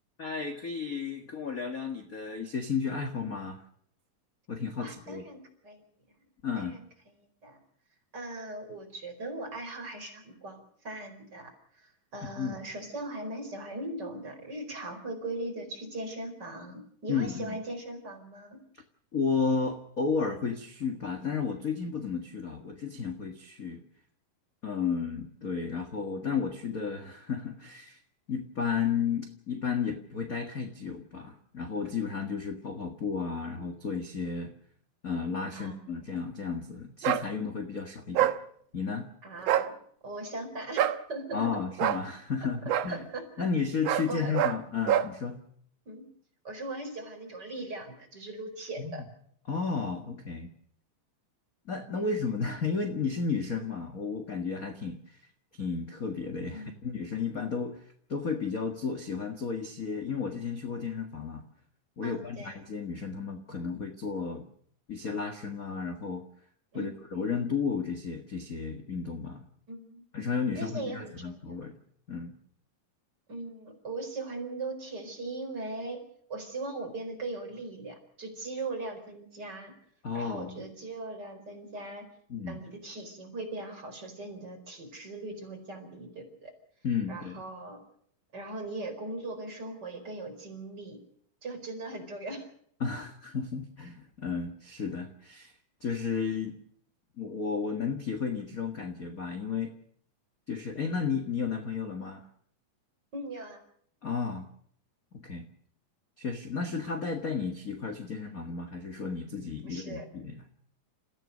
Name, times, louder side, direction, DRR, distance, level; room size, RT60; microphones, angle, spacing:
voice 1, 0.2-3.6 4.5-5.2 6.4-6.7 12.2-12.6 17.1-17.6 19.1-23.8 24.6-28.0 28.3-34.5 35.0-38.3 38.7-39.1 41.3-43.0 43.4-45.4 48.8-49.0 49.5-50.5 51.7-55.2 55.5-57.8 58.1-61.5 62.0-64.5 64.9-66.2 66.7-69.4 70.1-71.8 72.1-72.3 80.0-80.6 82.3-82.6 86.8-87.4 92.8-95.5 95.8-96.5 97.2-99.7 100.5-102.2 104.0-104.4 105.1-105.4 106.2-110.4, left 5 dB, 40° left, 6 dB, 1.3 m, -33 dB
voice 2, 4.8-5.8 6.6-6.8 7.2-7.6 8.1-18.6 35.6-36.1 39.2-39.8 40.0-40.8 41.1-41.5 42.4-42.5 42.9-43.5 44.1-44.4 45.9-46.0 46.4-49.0 51.9-52.1 56.5-57.0 62.0-62.6 66.7-66.9 67.3-67.4 69.7-70.0 70.5-71.6 73.3-76.0 76.3-79.7 80.1-82.1 82.5-86.5 87.1-87.8 88.3-91.0 91.4-92.5 103.1-103.6 109.6-110.1, right 2 dB, 30° right, 4 dB, 4.9 m, -39 dB
Dog bark, 37.0-37.3 38.2-38.4 39.4-39.7 40.8-41.0 41.8-42.0 42.7-42.9 43.8-44.1 44.3-44.6 44.9-45.1, right 11 dB, 65° right, 1.7 m, -25 dB
29.0 x 16.0 x 6.5 m, 0.64 s
omnidirectional pair, 4.0 m